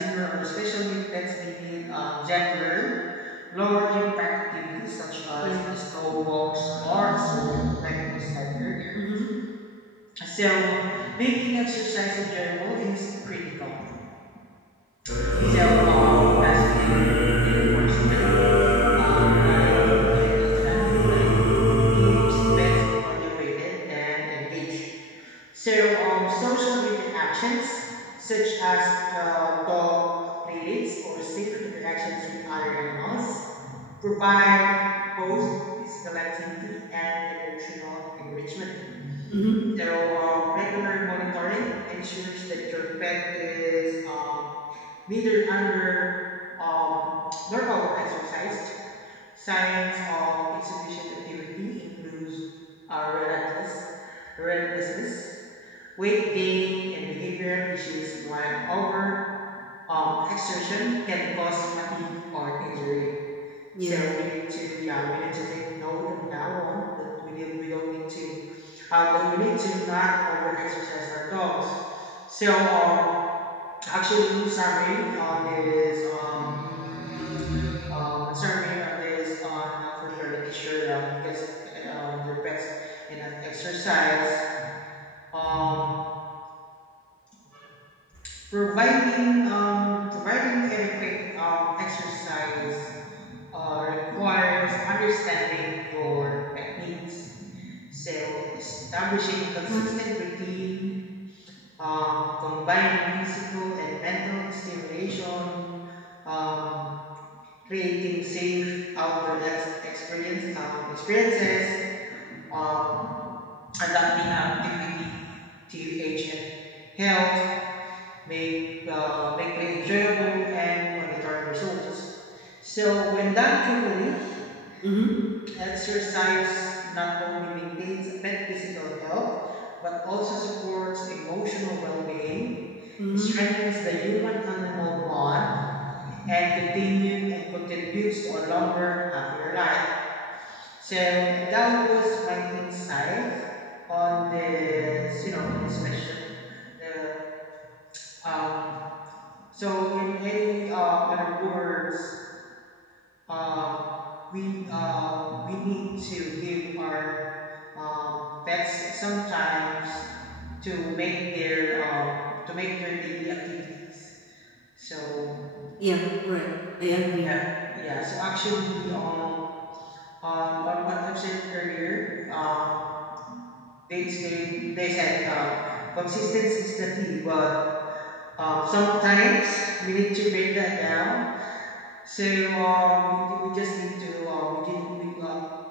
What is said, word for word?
or especially pets needing um, gentler, lower impact activities such as Yeah. slow walks or exercise, like what you said earlier. Mm-hmm. So, making exercise enjoyable is critical. So, um, lastly, reinforcement, um, like physical therapy, like keeps pets motivated and engaged. So, um, social interactions such as uh, dog playdates or safe interactions with other animals provide both physical activity and emotional enrichment. Mm-hmm. So, um, regular monitoring ensures that your pet is um, neither under um, nor over exercised. Signs of insufficient activity includes uh, relentless, relentlessness, weight gain, and behavioral issues, while over um, exertion can cause fatigue or injury. So Yeah. we need to, yeah, we need to take note on that one. That we need, we don't need to, uh, that we need to not over exercise our dogs. So um, actually, in summary on this um um in summary on this on uh, for sure making sure that you get um your pets in an exercise, um providing um providing adequate um exercise uh requires understanding your pet needs. So establishing consistent routine, um combining physical and mental stimulation, um creating safe outdoor ex- experience um experiences, um adapting activity to age and health, make uh, make play enjoyable and monitoring results. So when done properly, Mm-hmm. exercise not only maintains a pet physical health but also supports emotional well-being, Mm-hmm. strengthens the human-animal bond, and continue and contributes to a longer, happier life. So that was my insight on this, you know, on this question. The um So, in any um, other words, um, we uh, we need to give our um, pets sometimes to make their um, to make their daily activities. So Yeah. Correct. I agree. yeah, yeah. So actually, um, on on what I've said earlier, um, they they they said um, consistency is the key, but um, sometimes we need to break that down. So um, we we just need to um, we did we uh,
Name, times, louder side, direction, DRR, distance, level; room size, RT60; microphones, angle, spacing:
voice 1, 0.0-8.9 10.2-13.8 15.0-18.3 18.6-18.7 19.0-21.4 21.9-24.9 25.1-34.8 35.2-39.3 39.8-44.4 44.7-46.1 46.6-48.6 49.0-52.4 52.9-53.7 54.0-55.3 55.6-59.5 59.9-63.1 63.8-68.3 68.6-73.1 73.8-85.0 85.3-85.9 87.5-87.7 88.2-100.9 101.4-101.5 101.8-106.9 107.6-111.8 112.1-113.3 113.7-115.1 115.7-117.5 117.8-118.5 118.8-122.1 122.3-124.4 124.7-124.9 125.5-132.5 132.8-139.8 140.5-143.3 143.9-146.1 146.5-147.1 147.9-148.7 149.5-152.1 153.3-153.8 154.3-157.2 157.7-162.2 162.5-163.7 163.9-164.1 164.8-165.7 167.2-167.4 167.7-169.4 169.9-172.8 173.3-173.4 173.9-177.5 177.9-181.7 182.0-185.3, equal, 5° left, -9 dB, 1.6 m, -27 dB
voice 2, 5.4-5.7 8.9-9.3 39.3-39.6 63.7-64.1 99.7-99.8 124.8-125.1 133.0-133.4 165.8-166.5 166.8-167.3, right 1 dB, 25° left, -6 dB, 1.8 m, -26 dB
Singing / Musical instrument, 15.1-22.8, equal, 70° left, 2.1 m, -20 dB
11.0 x 4.4 x 7.9 m, 2.4 s
head